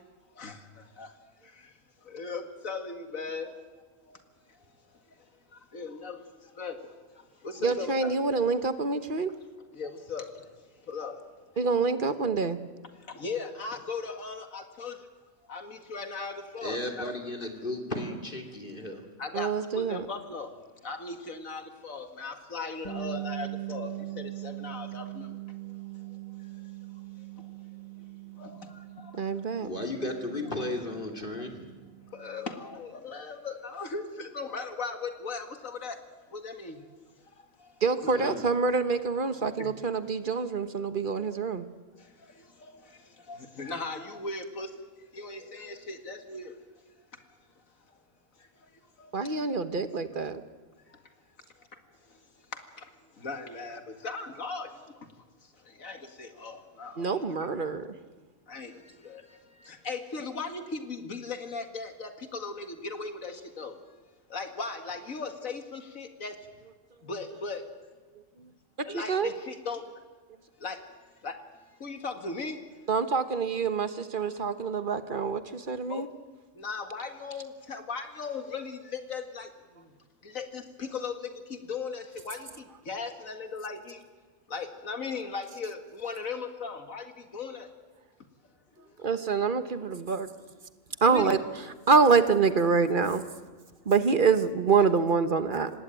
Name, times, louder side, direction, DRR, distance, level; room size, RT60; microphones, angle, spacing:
voice 1, 2.1-3.5 5.7-6.2 6.6-6.8 7.4-8.3 9.7-10.3 10.9-11.2 13.2-15.0 15.5-17.1 19.2-19.5 19.8-20.5 20.8-25.3 28.4-28.5 32.1-36.0 36.3-36.8 38.0-38.1 39.6-39.7 43.3-44.9 45.2-46.5 53.2-54.7 55.8-57.1 58.5-58.7 59.0-59.2 59.7-63.7 64.3-66.4 67.0-67.6 68.8-69.8 70.6-70.8 71.2-71.4 71.8-72.6 75.9-76.0 76.6-79.5 80.3-81.3 81.7-82.5 82.9-84.0 84.5-87.1 87.3-87.7 91.1-91.4, left 4 dB, 85° left, 6 dB, 2.5 m, -37 dB
voice 2, 7.6-9.3 11.6-12.6 19.3-20.1 29.2-29.7 37.8-41.6 49.1-50.4 57.0-57.9 68.9-69.3 72.9-76.1 89.0-90.3 91.0-91.4 91.9-93.2 93.9-95.7, right 5 dB, 40° right, 10 dB, 1.3 m, -26 dB
voice 3, 16.6-19.0 29.6-31.7 38.1-38.5 88.8-88.9, left 1 dB, 40° left, 3 dB, 2.8 m, -35 dB
Bass guitar, 22.8-32.5, right 16 dB, 90° right, 3.7 m, -41 dB
25.5 x 19.0 x 9.1 m, 1.4 s
omnidirectional pair, 1.4 m